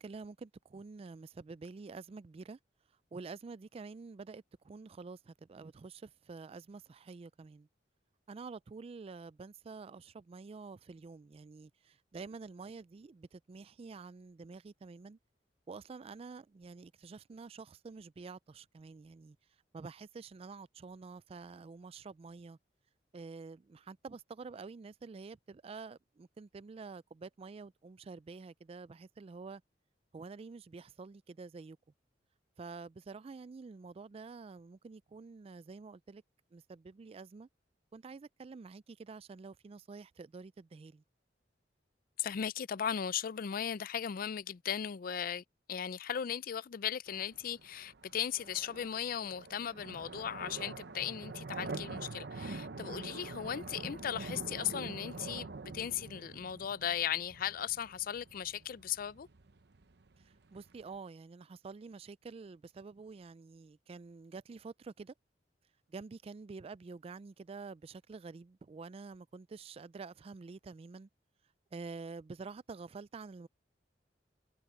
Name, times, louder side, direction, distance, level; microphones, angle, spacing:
voice 1, 0.0-2.6 3.1-7.7 8.3-15.2 15.7-19.4 19.7-22.6 23.1-29.6 30.1-31.8 32.6-36.2 36.5-37.5 37.9-41.0 60.2-65.1 65.9-71.1 71.7-73.5, right 4 dB, 30° right, 0.3 m, -48 dB
voice 2, 42.2-59.3, left 9 dB, 50° left, 0.4 m, -37 dB
sound 1, 47.1-61.0, right 3 dB, 65° right, 0.9 m, -46 dB
head